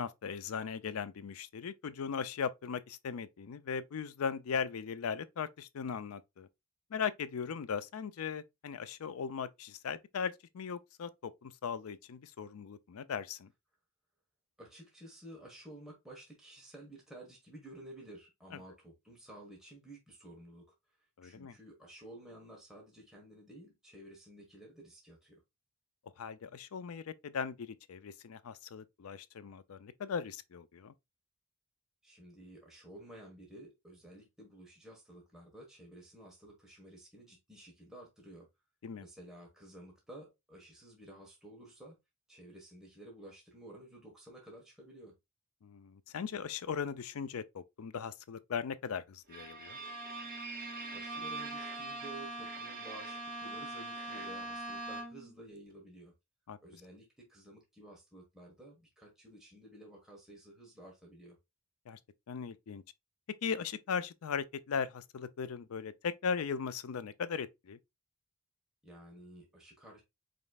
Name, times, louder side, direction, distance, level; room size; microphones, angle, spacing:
voice 1, 0.0-6.5 6.9-13.5 18.5-18.6 21.2-21.6 26.2-30.9 38.8-39.0 45.6-49.8 56.5-56.6 61.9-62.0 62.3-62.8 63.4-67.8, left 6 dB, 80° left, 0.4 m, -38 dB
voice 2, 14.6-20.7 21.2-25.4 32.0-38.5 39.0-42.0 42.3-45.2 50.9-56.1 56.6-61.4 68.8-70.0, right 1 dB, ahead, 1.4 m, -53 dB
Bowed string instrument, 49.3-55.4, right 2 dB, 40° right, 0.8 m, -42 dB
5.2 x 3.1 x 2.3 m
head